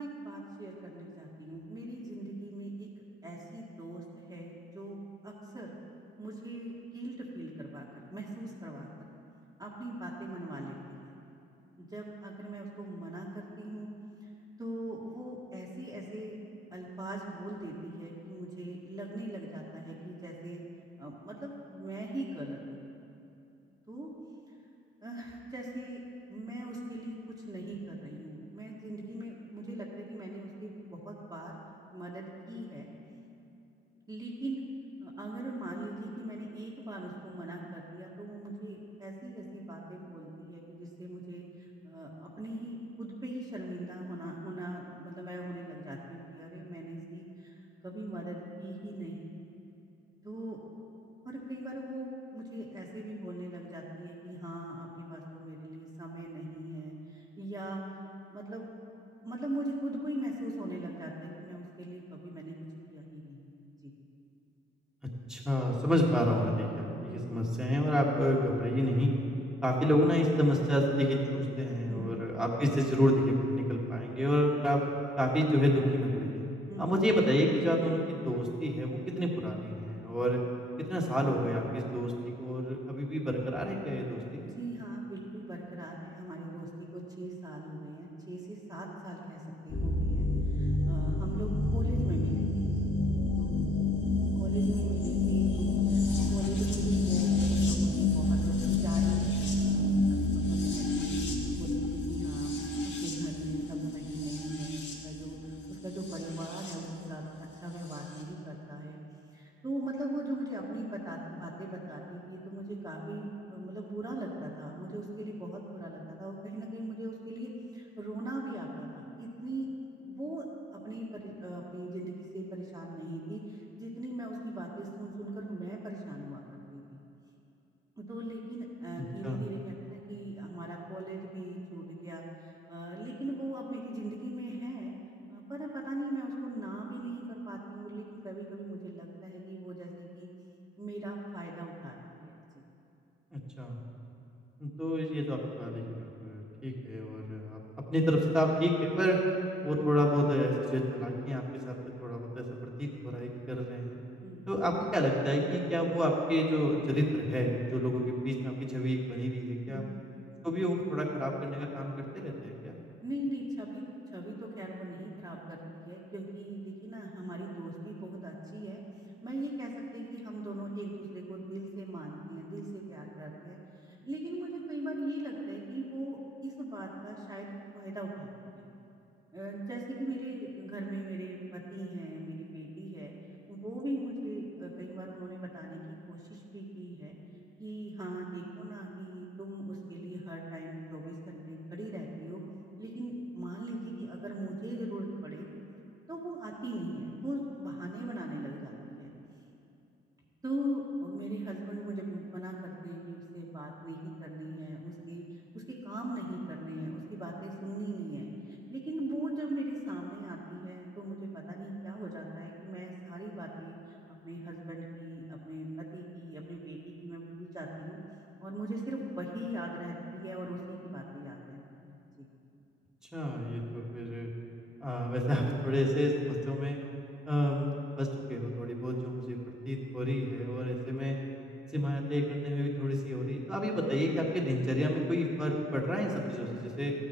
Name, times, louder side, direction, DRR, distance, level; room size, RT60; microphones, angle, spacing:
voice 1, 0.0-2.9 3.2-5.7 6.2-8.9 9.6-11.1 11.8-13.9 14.6-16.4 16.7-20.6 21.0-22.8 23.9-24.1 25.0-26.0 26.3-31.6 31.9-32.9 34.1-34.6 35.0-49.3 50.2-50.6 51.2-57.8 58.3-58.7 59.2-62.5 62.8-63.9 67.1-67.3 69.3-69.5 71.9-72.1 76.7-76.9 84.4-92.7 93.4-94.0 94.4-96.0 96.3-101.2 101.5-102.5 102.8-105.4 105.7-107.2 107.6-109.0 109.3-119.7 120.0-120.5 120.7-126.4 126.7-126.8 128.0-135.0 135.3-140.3 140.8-142.3 154.2-154.4 159.7-159.9 163.0-163.8 164.1-168.8 169.2-178.7 179.3-183.1 183.5-187.2 187.6-192.4 192.8-195.5 196.1-199.1 200.4-205.2 205.5-213.8 214.2-218.0 218.4-221.6 221.8-222.3, right 1 dB, 20° right, -3 dB, 1.7 m, -40 dB
voice 2, 65.3-69.1 69.6-74.8 75.2-76.4 76.8-80.4 80.9-84.4 129.2-129.4 143.3-143.8 144.6-147.6 147.9-149.2 149.6-151.7 152.0-152.4 152.8-154.0 154.5-159.8 160.4-162.8 223.1-224.3 224.8-226.8 227.3-229.4 229.7-231.2 231.7-236.9, equal, 5° right, -3 dB, 1.8 m, -30 dB
sound 1, 89.7-106.7 107.9-108.0, left 2 dB, 65° left, 1.8 m, -29 dB
13.5 x 9.6 x 4.6 m, 2.7 s
cardioid pair, 90°, 20 cm